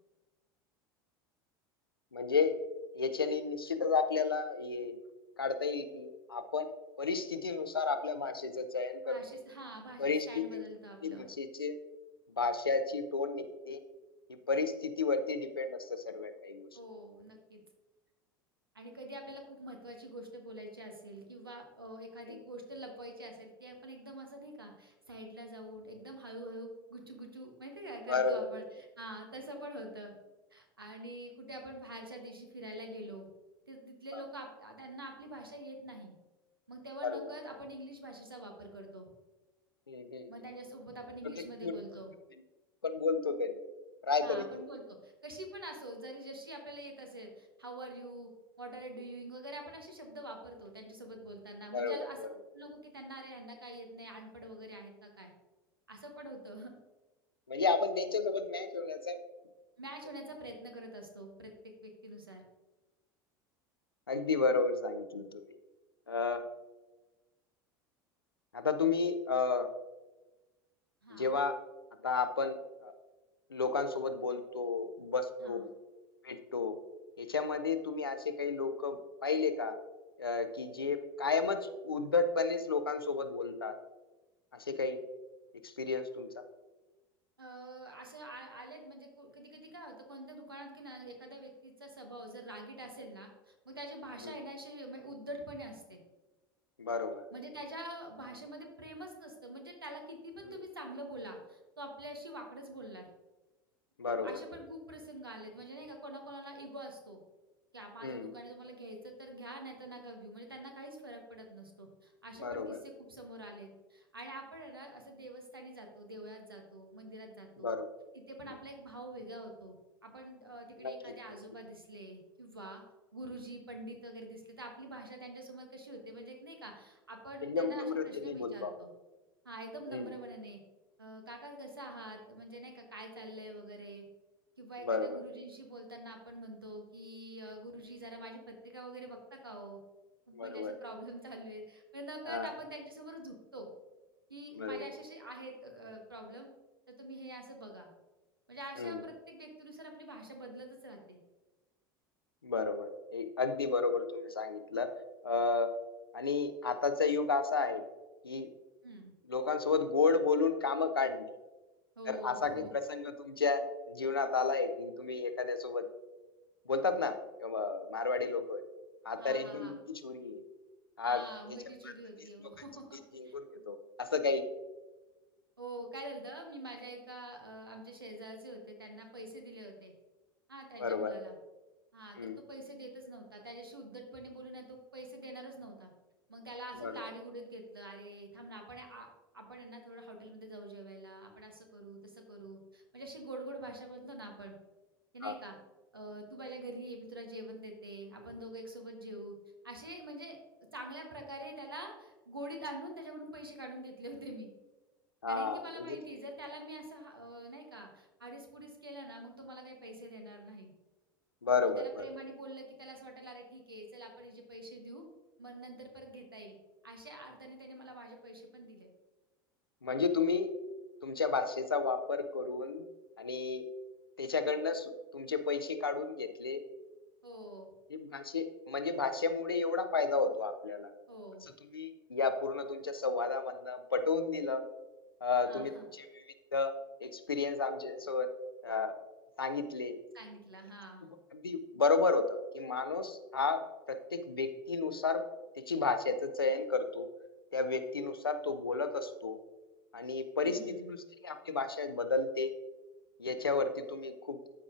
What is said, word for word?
म्हणजे याच्याने निश्चितच आपल्याला हे काढता येईल की आपण परिस्थितीनुसार आपल्या भाषेचं चयन करतो. भाषेत हां, भाषेत स्टाईल बदलतं परिस्थिती आपलं. भाषेचे भाषाची टोन निघते, ही परिस्थितीवरती डिपेंड असतं सर्व काही गोष्टी. हो, नक्कीच. आणि कधी आपल्याला खूप महत्त्वाची गोष्ट बोलायची असेल किंवा अ, एखादी गोष्ट लपवायची असेल, ती आपण एकदम असं नाही का साईडला जाऊन एकदम हळू-हळू, गुचू-गुचू माहिती आहे का करतो आपण. बरोबर. हां, तसं पण होतं. आणि कुठे आपण बाहेरच्या देशी फिरायला गेलो, तर तिथले लोकं आप त्यांना आपली भाषा येत नाही. मग तेव्हा बरोबर. नकळत आपण इंग्लिश भाषेचा वापर करतो. हं, हं, मग हं. त्यांच्यासोबत आपण मग ते इंग्लिशमध्ये बोलतो. पण बोलतो तरी. ट्राय हां, तरी आपण करतो. बोलतो. कशी पण असो, जरी जशी आपल्याला येत असेल, how are you? What R you doing? वगैरे आपण असे शब्द वापरतो त्यांच्यासोबत बोलताना. म्हणजे बरोबर, असं बरोबर. नको की त्यांना अरे ह्यांना काही येत नाही, अनपढ वगैरे आहेत का काय? असं पण होतं. म्हणजे आपण त्यांच्यासोबत मॅच होण्याचा मॅच होण्याचा प्रयत्न करत असतो प्रत्येक व्यक्तीनुसार. अगदी बरोबर सांगितलं तुम्ही. अ आता तुम्ही अ हां. जेव्हा आता आपण अ, लोकांसोबत बोलतो, बसतो, हां. भेटतो, याच्यामध्ये तुम्ही असे काही लोकं पाहिले का? अ, की जे कायमच उद्धटपणेच लोकांसोबत बोलतात? असे काही एक्सपिरियन्स तुमचा? अ, असं आ आलेत म्हणजे को कधी-कधी काय होतं कोणत्या दुकानात की ना एखाद्या व्यक्तीचा स्वभाव जर रागीट असेल ना, मग त्याची भाषा आहे हं. ना अशी म्हणजे उद्धटपणे असते. बरोबर. म्हणजे त्याच्या भाषेमध्ये प्रेमच नसतं. म्हणजे त्याला किती पण तुम्ही चांगलं बोला, तो आपल्याशी वाकडंच बोलणार. असे पण बरोबर. खूप प्रसंग आलेत. म्हणजे नाही का कोणाकोणाला इगो असतो, की आ माझं दुकान आहे हं. तुम्हाला घ्यायचं तर घ्या, नाहीतर नका घेऊ. म्हणजे त्यांना काहीच फरक पडत नसतो. असे पण बरोबर. किस्से खूप समोर आलेत. आणि आपण आहे ना असं देवस्थानी जातो, देवळात जातो, मंदिरात जातो. बरोबर. तिथे पण आपला एक भाव वेगळा होतो. आपण अ, तिकडे नक्कीच, एखादे आजोबा नक्कीच. दिसले किंवा गुरुजी, पंडित वगैरे दिसले, तर आपली भाषा त्यांच्यासमोर कशी होते म्हणजे एक नाही का आपण एकदम त्यांना असे प्रश्न नम्रतेने बोलतो विचारतो. आपण. हां, एकदम हं. नम्रपणाने अ, "काका कसे आहात?" म्हणजे नाही का "काय चाललंय?" वगैरे किंवा एखाद्या बरोबर. गुरुजींशी बोलताना आपण म्हणतो, की अ, "गुरुजी जरा माझी पत्रिका वगैरे बघता का हो? खूप म्हणजे असे बरोबर. प्रॉब्लेम चालू आहेत." म्हणजे नकळत हां. आपण त्यांच्यासमोर झुकतो, की माझे बरोबर. असे-असे आहेत अ, प्रॉब्लेम, तर तुम्ही हे असं बघा. म्हणजे अशा हं. प्रत्येक व्यक्तीनुसार आपली भाषा बदलतच राहते. बरोबर. हे अगदी बरोबर तुम्ही सांगितलं. अ, आणि आताचं युग असं आहे, की हं. लोकांसोबत गोड बोलून कामं काढणे. तर असा काही हो. प्रसंग तुमच्या जीवनात आलाय, की तुम्ही एखाद्यासोबत बोलतात ना, म मारवाडी लोकं, "आता हां, रे हां, ती हां. मिठी छुरी है." आज हां, याच्या मिठी छुरी होती तीस है लोकांची वो. दिल जिंकून घेतो. असं काही? हो, काय झालं होतं, मी माझ्या एका अ, आमचे शेजारचे होते, त्यांना पैसे दिले होते. हां, त्यांच्या बरोबर. मुलाला. हां, तर तो हं. पैसे देतच नव्हता. त्याच्याशी उद्धटपणे बोलून आहे तो पैसे देणारच नव्हता. मग त्याला असं बरोबर. लाडीगुडीत घेतलं, "अरे थांब ना, आपण आ आपण आहे ना थोडं हॉटेलमध्ये जाऊ जेवायला, आपण असं करू, तसं करू." म्हणजे अशी गोड-गोड भाषा बोलतो ना आपण, की नाही हां. का, अ, "तू माझ्या घरी ये, मी तुला जेवण देते, आपण दोघं एकसोबत जेवू." असे म्हणजे चांगल्या प्रकारे त्याला गोडीत आणून त्याच्याकडून पैसे काढून घेतले होते मी. कारण की हां, मला म्हणजे माहिती आहे, जर त्याला मी असं अ, नाही का आडीस-पुडीस केलं ना, मग तो मला काही पैसे देणार नाही. मग त्याला बरोबर, बरोबर. प्रेमाने बोललं, की त्याला असं वाटेल, "अरे ठीक आहे, चल आपण हिचे पैसे देऊ, मग नंतर परत घेता येईल." अशा अर्थाने त्याने मला माझे पैसे पण दिले. म्हणजे तुम्ही तुमच्या भाषेचा वापर करून आणि त्याच्याकडनं सु तुमचे पैसे काढून घेतले. हो. ही भाषे म्हणजे भाषेमुळे एवढा फायदा होतो आपल्याला, हो. असं तुम्ही या पूर्ण तुमच्या संवादामधनं पटवून दिलं. अ, हां, तुम्ही हां. तुमचे विविध एक्सपिरियन्स आमच्यासोबत अ, सांगितले. सांगितलं. हां. अगदी बरोबर होतं, की माणूस हा प्रत्येक व्यक्तीनुसार त्याची भाषेचं चयन करतो. त्या व्यक्तीनुसार तो बोलत असतो आणि हं. परिस्थितीनुसारही आपली भाषा बदलते. याच्यावरती तुम्ही खूप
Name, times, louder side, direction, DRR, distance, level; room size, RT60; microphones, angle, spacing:
voice 1, 2.1-2.6 2.9-5.0 5.4-6.7 7.0-9.2 10.0-10.6 11.0-11.8 12.4-13.8 14.3-16.7 22.3-22.4 28.1-28.5 37.0-37.3 39.9-40.3 41.4-41.7 42.8-43.6 44.0-44.4 51.7-52.3 57.5-59.2 64.1-65.4 66.1-66.5 68.5-69.7 71.1-71.6 72.0-72.9 73.5-75.7 76.2-76.8 77.2-79.7 80.2-83.8 84.5-85.0 85.6-86.4 94.2-94.3 96.8-97.2 100.5-100.6 104.0-104.4 108.0-108.3 112.4-112.8 117.6-117.9 120.8-120.9 127.4-128.7 129.9-130.1 134.8-135.2 140.3-140.7 142.3-142.5 144.6-144.9 148.8-149.1 152.4-154.9 155.2-155.7 156.1-157.8 158.2-158.5 159.3-161.3 162.1-165.9 166.7-168.6 169.1-170.4 171.0-171.2 171.5-171.6 173.1-174.4 180.8-181.2 182.2-182.4 186.8-187.0 195.2-195.3 205.2-206.0 211.4-212.0 219.8-220.5 221.0-222.8 223.2-223.7 224.2-226.6 227.9-230.9 231.4-234.6 235.2-236.1 236.5-236.7 237.0-238.3 238.6-238.9 239.4-240.0 241.3-243.6 243.9-245.2 245.6-247.1 247.5-249.4 249.9-251.0 251.2-252.5 253.2-254.4, left 4 dB, 85° left, 9 dB, 0.5 m, -32 dB
voice 2, 9.1-11.3 16.7-17.6 18.7-30.1 30.5-33.3 33.7-36.1 36.7-39.1 40.3-42.1 44.2-48.3 48.6-52.2 52.5-55.3 55.9-56.7 59.8-62.4 71.0-71.3 75.4-75.7 87.4-96.0 97.3-103.1 104.2-107.2 107.7-117.7 118.1-119.7 120.0-122.8 123.1-128.9 129.4-130.6 131.0-134.0 134.6-139.8 140.3-143.7 144.3-146.5 146.9-147.9 148.5-151.2 158.8-159.1 162.0-162.8 169.2-169.7 171.0-173.0 173.2-173.3 175.6-179.9 180.5-181.3 181.9-185.9 186.3-189.1 189.3-194.5 195.1-195.6 195.9-199.3 199.6-200.4 200.7-204.5 205.3-210.7 211.6-215.0 215.4-216.6 216.8-218.9 227.2-227.7 231.1-231.5 235.5-235.8 240.1-241.1 250.4-250.8, right 1 dB, 85° right, 3 dB, 1.0 m, -46 dB
12.5 x 4.8 x 2.5 m, 1.1 s
figure-of-eight pair, 75°, 12 cm